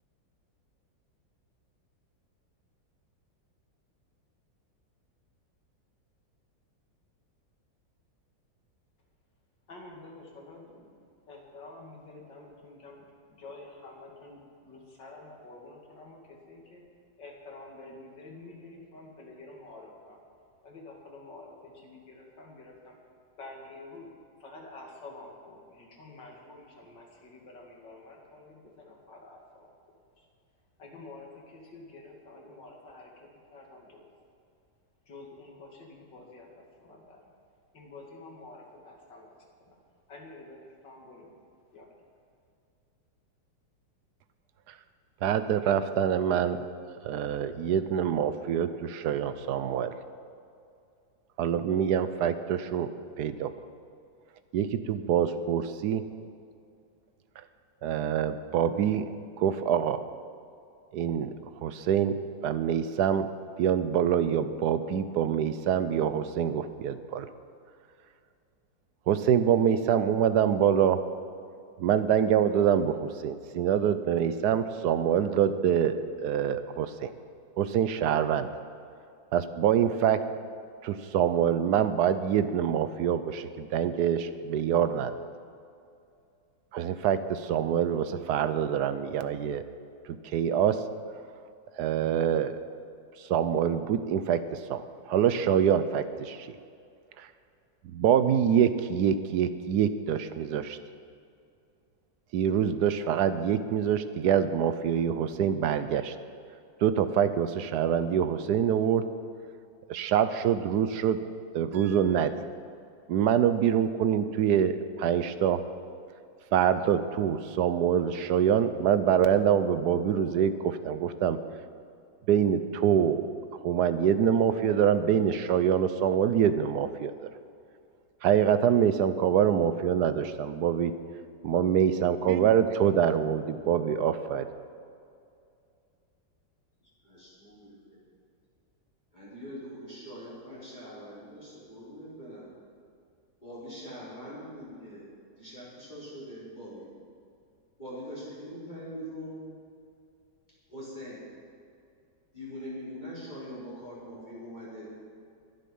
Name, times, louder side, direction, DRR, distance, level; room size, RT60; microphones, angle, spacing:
voice 1, 9.7-10.9 11.3-16.8 17.2-20.2 20.6-23.0 23.4-24.1 24.4-29.7 30.8-34.0 35.1-37.3 37.7-39.3 39.6-39.8 40.1-41.4 41.7-41.9, left 2 dB, 65° left, -1 dB, 2.9 m, -48 dB
voice 2, 45.2-46.6 47.0-49.9 51.4-52.9 53.2-53.5 54.5-56.0 57.8-59.1 59.4-60.0 60.9-61.3 61.6-63.3 63.6-67.3 69.1-71.1 71.8-76.0 76.2-77.1 77.6-78.5 79.3-80.3 80.8-85.1 86.7-89.6 90.3-90.9 91.8-92.6 93.2-94.4 94.7-96.5 97.2-97.3 97.8-100.8 102.3-106.1 106.8-109.1 109.9-111.2 111.5-112.3 113.1-115.6 116.5-121.4 122.3-123.2 123.6-127.1 128.2-130.9 131.4-134.5, right 9 dB, 65° right, 11 dB, 1.1 m, -25 dB
voice 3, 137.0-138.0 139.1-142.5 143.4-145.0 145.4-146.8 147.8-149.4 150.7-151.2 152.3-154.9, equal, 20° left, -10 dB, 4.3 m, -42 dB
23.0 x 8.0 x 5.5 m, 2.4 s
omnidirectional pair, 2.1 m